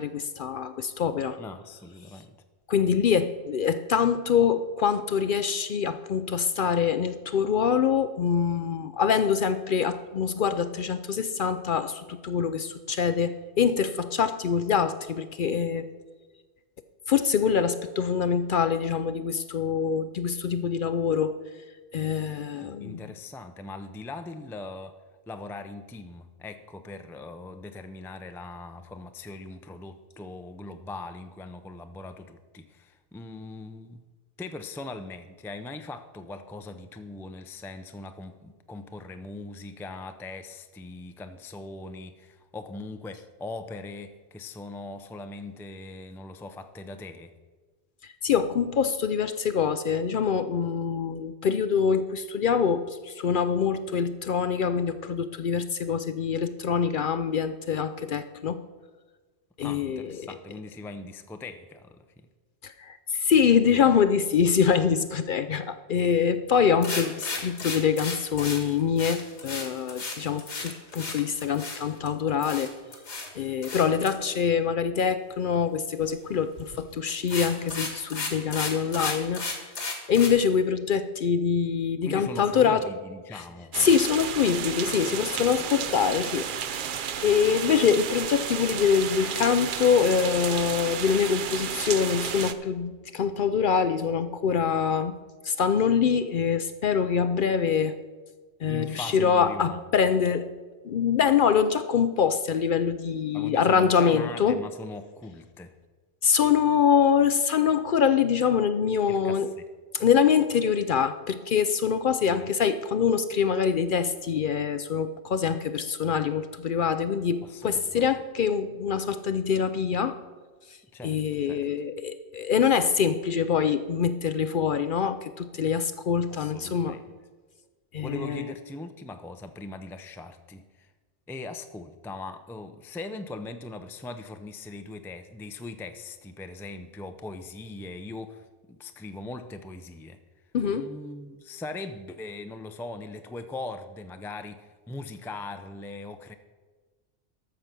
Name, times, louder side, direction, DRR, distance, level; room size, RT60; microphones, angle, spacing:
voice 1, 0.0-1.4 2.7-15.9 17.1-21.4 21.9-23.0 48.0-58.6 59.6-60.3 62.6-72.7 73.3-79.4 79.8-82.8 83.3-83.4 83.8-86.9 87.2-95.2 95.4-98.0 98.6-100.5 100.8-104.6 106.2-109.5 109.9-120.2 121.0-127.0 127.9-128.5 140.5-140.9, left 7 dB, 60° left, 11 dB, 0.6 m, -25 dB
voice 2, 1.4-2.4 22.6-25.0 25.3-34.0 34.4-47.3 59.6-62.3 63.7-64.0 82.0-84.0 84.8-85.2 85.6-85.7 98.7-99.8 103.3-105.7 109.1-109.6 110.0-110.1 112.3-112.5 117.4-118.1 120.9-121.6 126.3-127.1 128.0-130.9 131.3-140.2 140.7-146.3, left 2 dB, 5° left, 8 dB, 0.3 m, -40 dB
sound 1, 66.8-72.1 72.4-73.3 73.6-74.1 76.6-76.8 77.1-80.3, left 3 dB, 80° left, 2.1 m, -34 dB
sound 2, 83.7-92.5, right 8 dB, 55° right, 0.7 m, -32 dB
13.0 x 6.8 x 6.0 m, 1.4 s
omnidirectional pair, 1.1 m